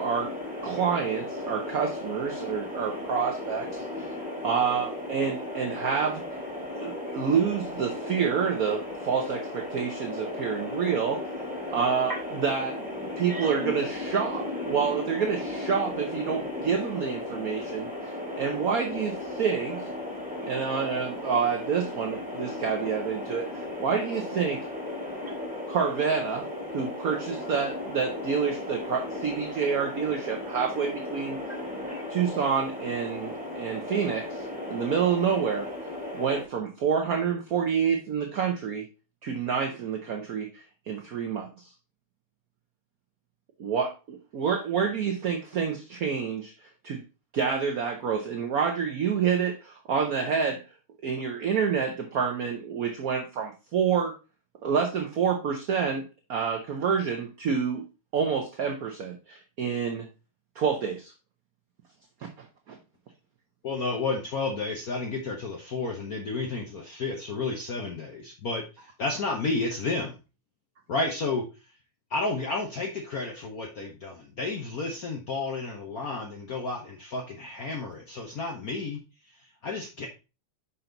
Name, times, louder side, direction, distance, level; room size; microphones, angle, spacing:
voice 1, 0.0-36.4, left 1 dB, 15° right, 3.9 m, -35 dB
voice 2, 0.6-3.7 4.4-6.2 6.7-11.2 11.7-12.1 12.4-12.7 13.2-17.9 18.4-19.1 19.4-19.8 20.5-23.4 23.8-24.6 25.7-26.4 26.7-31.4 32.1-34.2 34.7-35.7 36.2-38.9 39.2-41.5 43.6-47.0 47.3-50.6 51.0-54.2 54.6-57.8 58.1-60.1 60.6-61.1 62.4-62.8, right 6 dB, 55° right, 1.1 m, -28 dB
voice 3, 63.6-70.1 70.9-71.4 72.1-79.0 79.4-80.1, left 3 dB, 50° left, 1.3 m, -31 dB
5.8 x 5.6 x 3.8 m
omnidirectional pair, 2.4 m